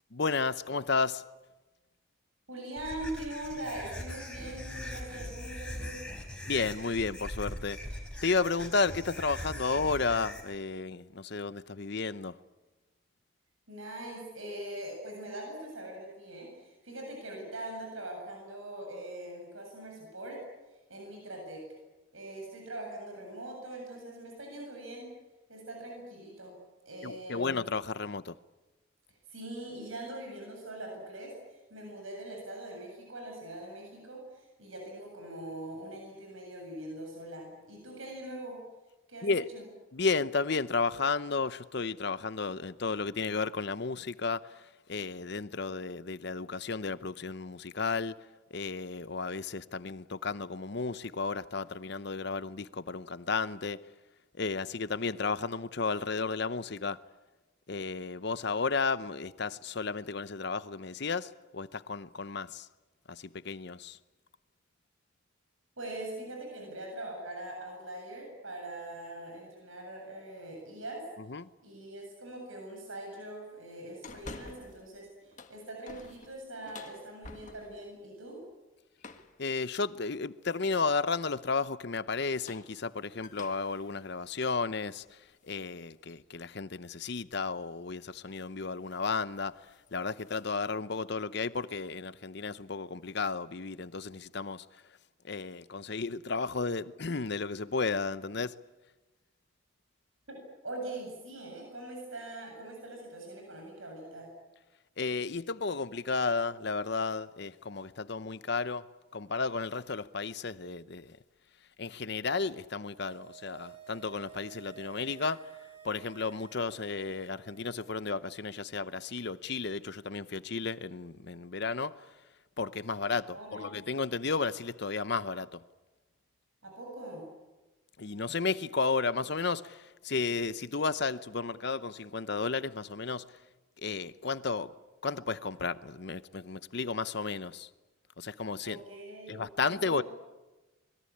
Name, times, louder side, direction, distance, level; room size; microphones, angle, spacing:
voice 1, 0.1-1.2 6.5-7.8 8.2-12.4 27.0-28.3 39.2-39.5 39.9-44.6 44.9-48.2 48.5-53.8 54.3-57.0 57.7-62.7 63.1-64.0 71.3-71.5 79.4-85.2 85.5-89.6 89.9-94.7 95.2-98.6 105.0-108.9 109.1-111.2 111.8-115.5 115.8-122.1 122.6-125.6 128.0-133.3 133.8-134.7 135.0-137.7 138.2-138.8 139.3-140.0, left 4 dB, 55° left, 0.8 m, -33 dB
voice 2, 2.5-6.0 13.7-20.4 20.9-21.6 22.1-25.1 25.5-26.5 26.9-27.6 29.3-38.6 39.1-39.6 65.8-71.0 71.6-78.4 100.3-104.3 123.3-123.8 126.6-127.3 138.6-139.4 139.8-140.0, right 1 dB, 75° right, 7.8 m, -42 dB
sound 1, 2.8-10.4, left 1 dB, 5° left, 4.8 m, -41 dB
sound 2, 74.0-74.9 75.2-77.9 79.0-79.4 80.4-80.9 82.2-85.6 86.1-86.2 87.7-87.9 88.3-88.5 88.8-89.1 89.4-90.5, left 3 dB, 35° left, 1.7 m, -51 dB
sound 3, 112.7-118.2 118.4-118.5, right 9 dB, 30° right, 6.3 m, -53 dB
25.5 x 22.0 x 8.6 m
head